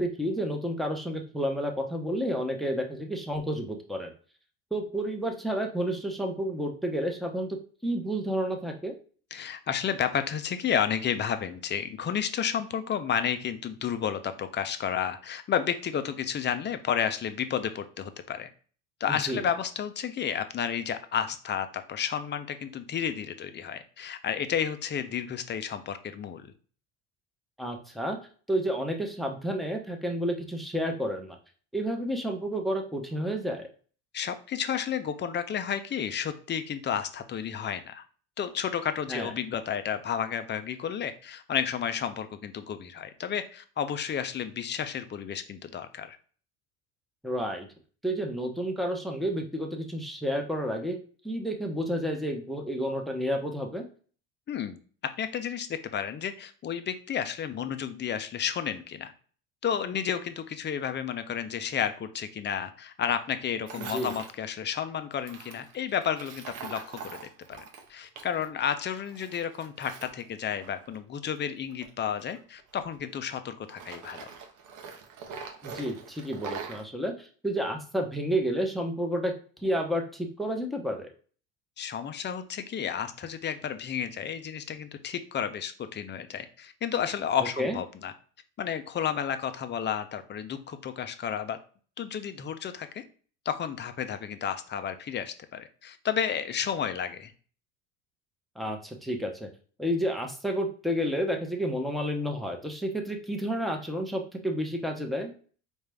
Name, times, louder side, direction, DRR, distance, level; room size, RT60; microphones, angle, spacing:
voice 1, 0.0-4.1 4.7-7.6 7.8-8.9 19.1-19.4 27.6-28.2 28.5-31.4 31.7-33.7 39.1-39.3 47.2-47.7 48.0-53.8 63.8-64.1 75.6-79.3 79.6-81.1 87.6-87.8 98.6-99.5 99.8-105.3, equal, ahead, 2 dB, 0.8 m, -30 dB
voice 2, 9.3-18.5 19.0-26.5 34.1-38.0 38.4-46.2 54.5-54.8 55.2-59.1 59.6-67.2 67.5-67.6 67.9-74.3 81.8-88.1 88.6-91.6 92.0-93.0 93.5-97.3, left 8 dB, 35° left, 10 dB, 0.6 m, -31 dB
Tools, 63.7-64.3 65.2-68.5 68.8-71.0 71.7-73.3 73.7-76.9, right 5 dB, 65° right, 0.9 m, -43 dB
4.3 x 2.3 x 3.4 m, 0.42 s
supercardioid pair, 90°, 33 cm